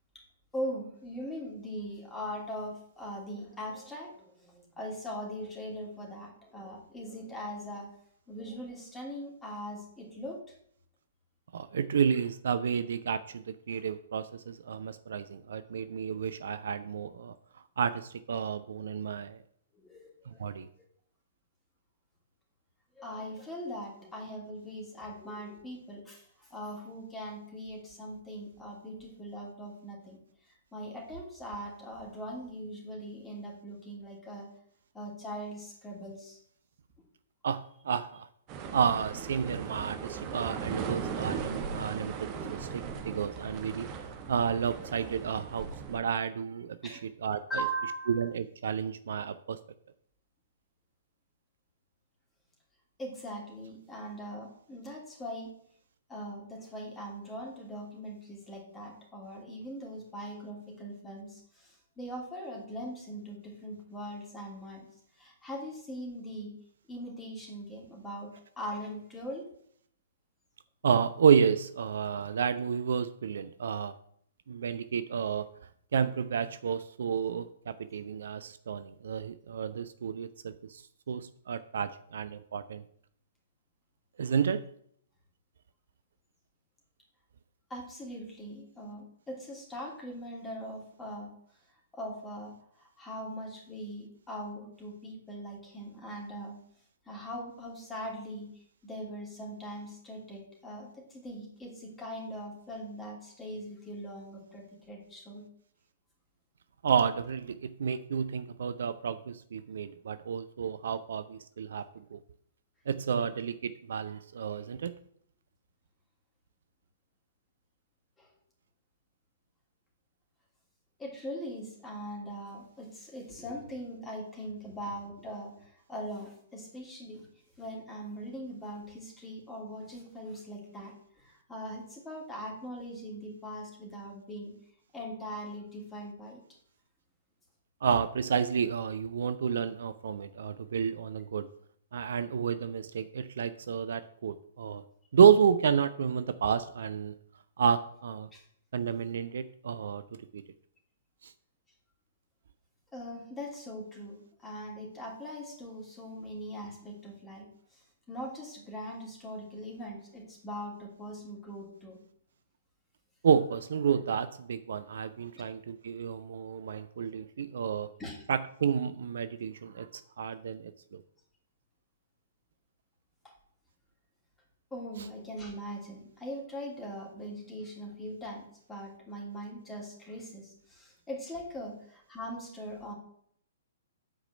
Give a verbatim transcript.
Oh, you mean the art of uh, the abstract? I saw the trailer for that. Uh, is it as uh, visually stunning as it looked? Uh, it really is. The way they capture the creative processes are mesmerizing. Uh, it made me wish I had more uh, artistic uh, bone in my body. I feel that I have always admired people uh, who can create something uh, beautiful out of nothing. My attempts at uh, drawing usually end up looking like a, a child's scribbles. Ah, ah, ah. Uh, same here. My artistic uh, endeavors are uh, limited to stick figures and very uh, lopsided uh, house. But I do appreciate art, uh, especially when it challenge my uh, perspective. Exactly, and uh, that's why uh, that's why I'm drawn to documentaries like that, or even those biographical films. They offer a glimpse into different worlds and minds. Have you seen the Imitation Game about Alan Turing? Uh, oh yes, uh, that movie was brilliant. Uh, Vindicate uh, Cumberbatch was so captivating as stunning. Uh, uh, the story itself is so uh, tragic and important, isn't it? Absolutely, uh, it's a stark reminder of uh, of uh, how much we owe to people like him, and uh, how how sadly they were sometimes treated. Uh, it's the it's the kind of film that stays with you long after the credits roll. Uh, definitely, it makes you think about the progress we've made, but also how far we still have to go. It's a delicate balance, uh, isn't it? It really is, and uh, it's it's something I think about uh, a lot, especially when I'm reading about history or watching films like that. Uh, it's about acknowledging the past without being entirely defined by it. Uh, precisely, uh, you want to learn uh, from it uh, to build on the good uh, and avoid the mistake. It likes uh, that quote. Uh, those who cannot remember the past and are uh, condemned uh, to repeat it. Uh, that's so true, and it applies to so many aspects of life, not just grand historical events. It's about a personal growth too. Oh, personal growth, that's a big one. I've been trying to be uh, more mindful lately. Uh, practicing meditation, it's hard than it's looks. Oh, I can imagine. I have tried uh, meditation a few times, but my mind just races. It's like a hamster on.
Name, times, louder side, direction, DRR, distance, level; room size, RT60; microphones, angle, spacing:
voice 1, 0.5-7.9 8.3-10.4 19.7-20.1 23.0-30.2 30.7-34.5 34.9-36.4 46.8-47.0 47.5-48.2 53.0-55.5 56.1-64.8 65.2-66.5 66.9-68.3 68.6-69.5 87.7-91.3 91.9-96.5 97.1-105.5 118.2-118.3 121.0-127.3 127.6-134.5 134.9-136.4 148.3-148.4 152.9-157.5 157.7-157.8 158.1-162.0 165.3-165.4 168.0-168.2 174.7-182.9, equal, 10° left, -2 dB, 3.0 m, -41 dB
voice 2, 11.5-17.3 17.8-19.4 20.4-20.7 37.4-38.3 38.7-43.9 44.3-47.6 48.1-49.6 70.8-73.9 74.5-75.5 75.9-80.8 81.1-82.8 84.2-84.6 106.8-112.2 112.9-114.9 137.8-141.5 141.9-144.8 145.1-147.1 147.6-148.3 148.7-150.0 150.3-150.4 151.2-151.3 163.2-167.9 168.3-169.9 170.2-171.0, right 7 dB, 55° right, 13 dB, 0.4 m, -30 dB
sound 1, 38.5-46.0, right 6 dB, 30° right, 1.1 m, -38 dB
8.6 x 4.9 x 6.7 m, 0.65 s
figure-of-eight pair, 120°, 0 cm